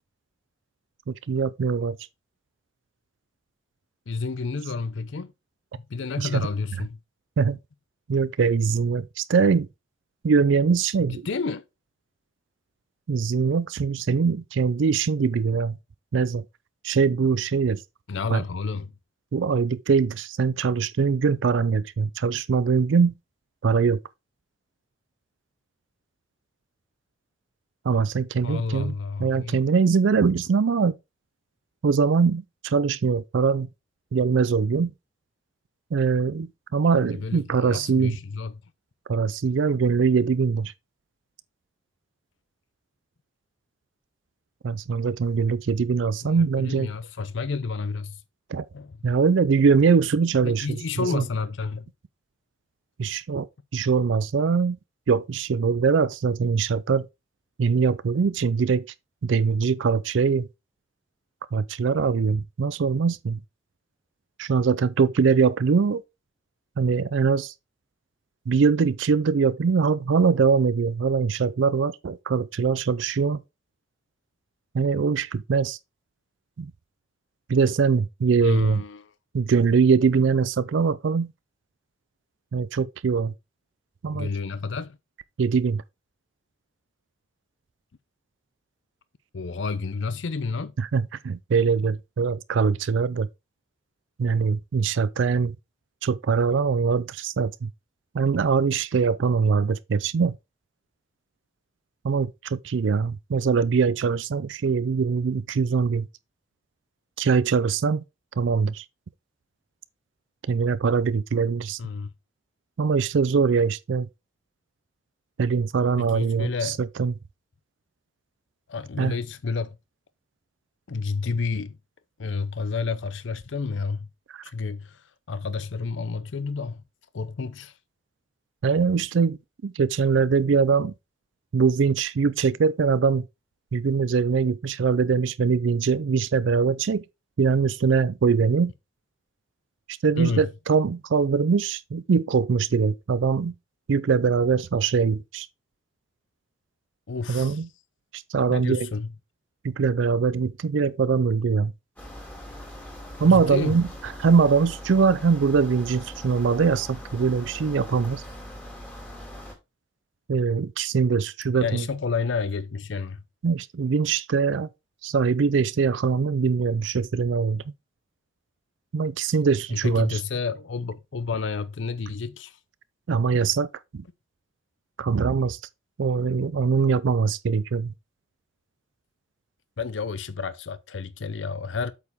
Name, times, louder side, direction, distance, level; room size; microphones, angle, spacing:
voice 1, 1.1-2.0 6.2-6.5 7.4-7.6 8.1-9.7 10.2-11.3 13.1-15.8 16.1-16.4 16.8-17.8 18.3-18.4 19.3-23.1 23.6-24.0 27.8-28.9 29.2-31.0 31.8-33.7 34.1-34.9 35.9-38.2 39.1-40.7 44.6-46.9 48.5-48.6 49.0-50.7 51.0-51.2 53.0-53.5 53.7-54.8 55.1-57.1 57.6-58.8 59.2-60.5 61.5-63.4 64.4-66.0 66.8-67.5 68.5-73.4 74.7-75.8 76.6-76.7 77.5-78.8 79.3-81.3 82.5-83.3 84.0-84.3 85.4-85.8 90.8-93.3 94.2-95.6 96.0-97.7 98.1-100.4 102.0-106.1 107.2-108.0 108.4-108.8 110.5-111.8 112.8-114.1 115.4-117.1 119.0-119.1 128.6-129.4 129.6-130.9 131.5-133.3 133.7-137.0 137.4-138.7 139.9-143.5 143.9-145.5 147.3-147.7 148.1-148.9 149.6-151.7 153.2-153.9 154.2-158.2 160.3-161.8 163.4-164.7 165.0-167.6 168.9-170.2 173.1-174.0 175.0-175.6 176.0-177.9, right 5 dB, 75° right, 0.4 m, -22 dB
voice 2, 4.1-5.3 5.9-7.0 11.2-11.6 18.1-18.9 28.4-29.6 37.1-38.6 46.3-48.2 48.7-49.0 50.6-51.9 78.4-79.1 84.1-85.0 89.3-90.7 111.8-112.1 116.0-116.8 118.7-119.8 120.9-121.8 122.2-124.1 124.4-126.8 127.1-127.7 140.2-140.5 147.1-147.6 148.5-149.1 153.2-153.8 161.5-163.2 169.7-172.6 179.8-181.9, left 4 dB, 75° left, 0.6 m, -30 dB
sound 1, 152.0-159.5, equal, 10° left, 2.1 m, -41 dB
8.2 x 4.8 x 3.5 m
head